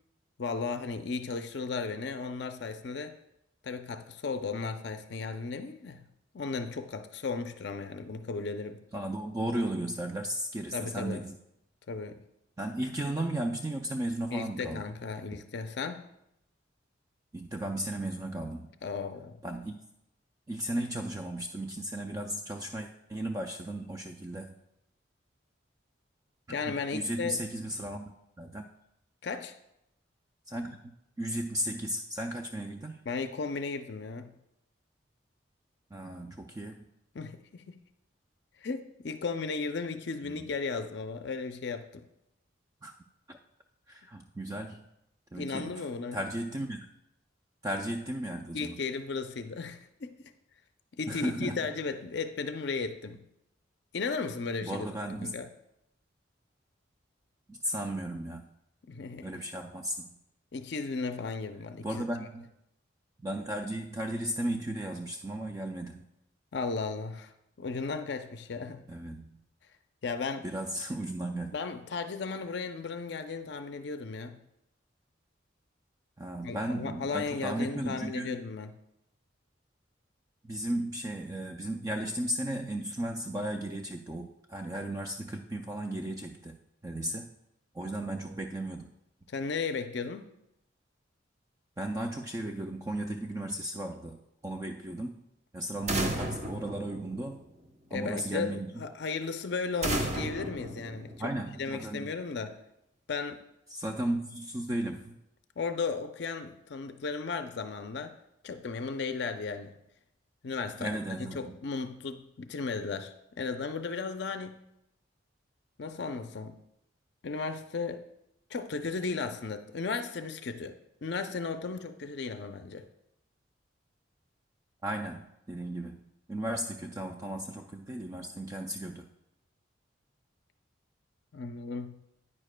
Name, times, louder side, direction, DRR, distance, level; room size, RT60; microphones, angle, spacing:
voice 1, 0.4-3.2 3.6-6.0 6.3-8.8 10.7-11.2 11.9-12.2 14.3-16.0 18.8-19.4 26.5-27.4 29.2-29.5 33.1-34.3 37.1-37.8 38.6-42.0 45.3-46.2 48.5-50.2 50.9-53.2 53.9-54.9 55.2-55.5 58.9-59.3 60.5-62.0 66.5-67.3 67.6-68.8 70.0-70.4 71.5-74.4 76.4-78.7 89.3-90.3 97.9-101.3 101.6-102.6 103.1-103.4 105.6-108.2 108.4-109.7 110.4-114.6 115.8-116.6 117.2-118.0 118.5-122.9 131.3-132.0, left 4 dB, 60° left, 8 dB, 0.5 m, -35 dB
voice 2, 8.9-11.3 12.6-14.8 15.3-15.4 17.3-18.7 19.4-19.8 20.5-24.6 26.6-28.1 28.4-28.7 30.5-33.0 35.9-36.8 40.2-40.5 42.8-42.9 43.3-43.4 43.9-44.9 45.3-45.8 46.1-46.9 47.6-48.8 51.1-51.6 54.6-55.3 57.5-58.5 59.2-60.1 61.8-62.5 63.2-66.0 68.9-69.4 70.4-71.5 76.2-78.4 80.4-86.6 86.8-87.3 87.7-88.9 91.8-95.2 95.5-97.4 97.9-98.8 101.2-102.1 103.7-105.2 110.8-111.6 124.8-126.0 126.3-129.1, right 1 dB, 15° right, 3 dB, 0.3 m, -35 dB
sound 1, 95.9-97.7 99.8-101.6, right 1 dB, 35° right, 0.8 m, -34 dB
9.8 x 9.7 x 2.2 m, 0.83 s
head